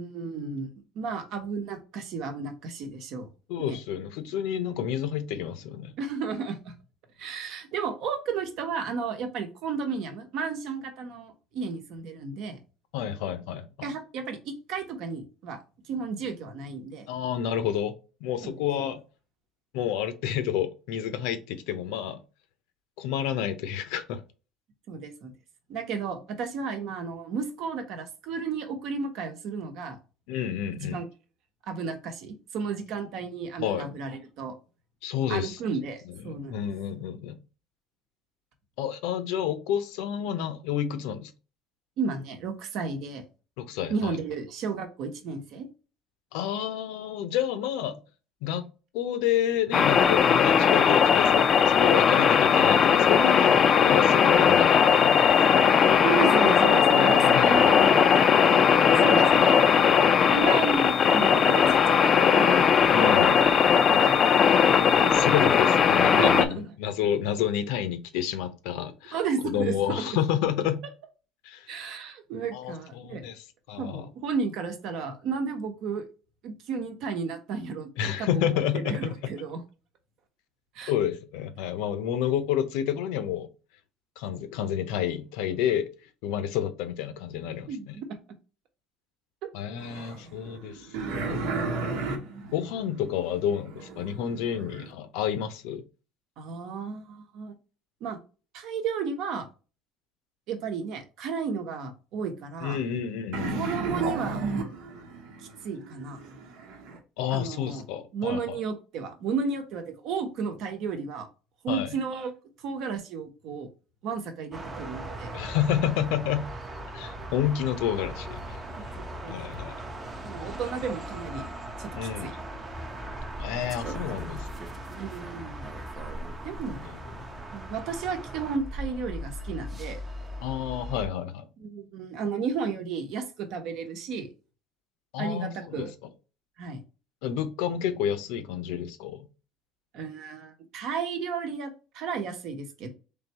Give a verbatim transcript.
うん、まあ、危なっかしいは危なっかしいでしょうね。そうですよね。普通になんか水入ってきますよね。でも、多くの人は、あの、やっぱりコンドミニアム、マンション型の家に住んでるんで、はいはいはい。あ、ややっぱりいっかいとかには基本住居はないんで、あー、なるほど。もうそこは、もうある程度水が入ってきてもまあ困らないというか。そうです、そうです。だけど、私は今、あの、息子をだからスクールに送り迎えをするのがうんうん一番危なっかしい。その時間帯にうん。はい。雨が降られるとそうで歩くすんで、そうね。うんうんです。うんうん。あ、あ、じゃあお子さんはな、おいくつなんですか？ 今ね、ろくさいで、ろく 歳。日本ではい。いう小学校いちねん生。ああ、じゃあまあ、学校でね、あの、まあ中学校いちねん生とかそういう上がらなきゃいけないとか、そういうのはありますよね。あ、そうです、そうです。だからスクール、そうですね。ぐらいの、あの、ちっちゃい子供のうん。そうですね。まあ、謎、謎にタイに来てしまったそうです、そうです、子供を そうです。なんああ、かね、そうです多分か。本人からしたら、なんで僕、急にタイになったんやろって多分思ってるやろうけど、そうですね。はい。まあ、物心ついた頃にはもう完全、完全にタイ、タイで生まれ育ったみたいな感じになりますね。ええ、そうですか。ご飯とかはどうなんですか？日本人にあ合います？ああ、まあ、タイ料理は、やっぱりね、辛いのが多いかうんうんうら、子んうん。供にはきついかな。あああ、そうですか。の、ものにはいはい。よっては。ものによってはっていうか、多くのタイ料理は、本はい。気の唐辛子をこう、わんさか入れてくるんで、本気の唐辛子。はいはいはい。まあ、大人でもかなりちょっとうん。きつい。ええ、あ、そうなんですけど。うん。でも、私は基本タイ料理が好きなんで、ああ、はいはいはい。うん、あの、日本より安く食べれるし、ありああ、がたく、そうですか。はい。物価も結構安い感じですか？うーん、タイ料理だったら安いですけ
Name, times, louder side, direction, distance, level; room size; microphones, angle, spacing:
voice 1, 0.0-3.3 3.6-3.8 6.0-6.8 7.2-12.6 13.8-15.6 15.9-17.1 18.4-18.5 24.9-25.3 25.7-30.0 30.8-31.0 31.7-34.5 35.3-36.6 42.0-43.2 43.9-45.7 56.0-58.0 58.3-58.7 58.9-59.6 59.9-62.7 63.0-64.2 64.9-65.5 66.2-66.7 69.1-70.0 71.7-73.3 73.8-76.0 76.4-79.6 80.7-80.9 87.7-88.2 89.4-89.5 90.2-90.3 96.4-97.5 98.0-98.2 98.5-99.5 100.5-102.8 103.6-104.4 105.6-106.2 107.3-107.8 108.1-111.3 111.6-112.3 112.6-113.7 114.0-115.3 118.7-119.3 120.2-121.5 121.8-121.9 122.2-122.3 123.6-123.9 124.9-125.7 126.4-126.8 127.5-130.0 131.6-134.3 135.2-135.9 136.6-136.8 139.9-142.9, right 5 dB, 55° right, 1.0 m, -33 dB
voice 2, 3.5-5.9 12.9-13.9 17.1-17.9 18.2-19.0 19.7-22.2 23.0-24.2 30.3-31.0 33.6-33.9 35.0-35.6 36.2-37.4 38.8-41.3 43.6-44.2 46.3-48.0 48.4-48.7 48.9-55.7 56.9-57.8 62.9-63.3 65.1-69.1 69.4-70.8 71.4-71.7 72.5-74.1 78.0-79.0 80.9-83.5 84.2-85.9 86.2-88.0 89.5-90.9 91.3-91.6 92.5-95.8 102.6-103.8 107.2-108.6 111.7-111.9 115.3-116.5 116.9-118.6 119.3-119.8 121.9-122.3 123.4-124.5 126.8-127.0 130.4-131.4 135.1-135.9 137.2-139.3, left 10 dB, 90° left, 0.7 m, -30 dB
sound 1, 49.7-66.4, left 7 dB, 30° left, 0.3 m, -19 dB
sound 2, 89.8-94.9 103.3-107.0, right 3 dB, 75° right, 1.1 m, -34 dB
sound 3, 114.5-131.1, right 1 dB, 15° right, 0.7 m, -38 dB
3.8 x 3.3 x 2.9 m
cardioid pair, 165°, 0 cm